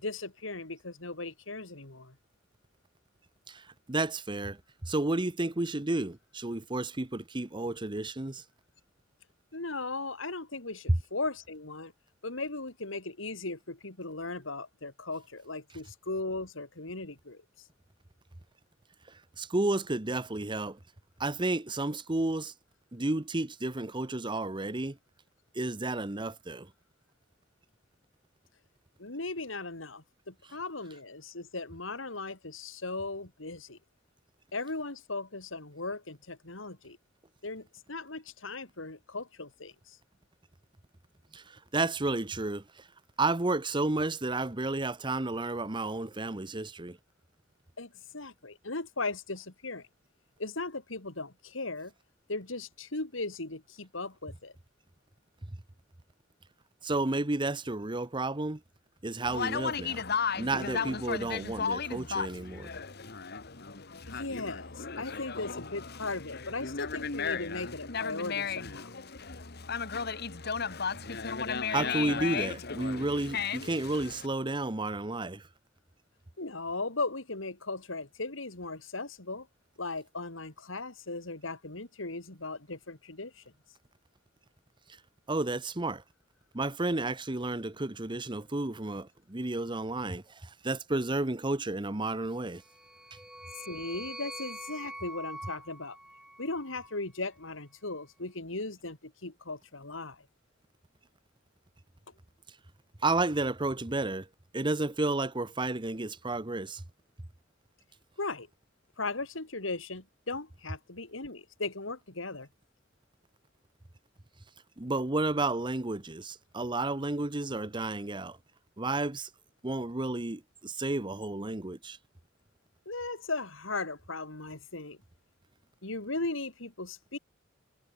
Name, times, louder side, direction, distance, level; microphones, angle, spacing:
voice 1, 0.0-2.1 9.5-11.9 12.2-17.4 29.0-33.8 34.5-37.0 37.4-40.0 47.8-49.9 50.4-51.9 52.3-54.5 64.1-68.9 76.4-79.5 79.8-83.4 93.6-96.0 96.4-100.3 108.2-108.5 109.0-112.5 122.8-125.0 125.8-127.2, left 3 dB, 90° left, 3.2 m, -37 dB
voice 2, 3.5-4.6 4.9-8.4 19.1-20.8 21.2-22.5 22.9-25.0 25.5-26.7 41.3-42.9 43.2-47.0 56.8-58.6 59.0-60.0 60.4-62.7 71.7-75.5 85.3-86.0 86.5-92.6 103.0-104.3 104.5-106.8 114.8-118.4 118.8-119.3 119.6-122.0, right 2 dB, 25° right, 1.1 m, -32 dB
Conversation, 59.2-74.3, left 5 dB, 55° left, 1.7 m, -35 dB
sound 1, 92.6-97.0, right 1 dB, 5° right, 3.8 m, -44 dB
head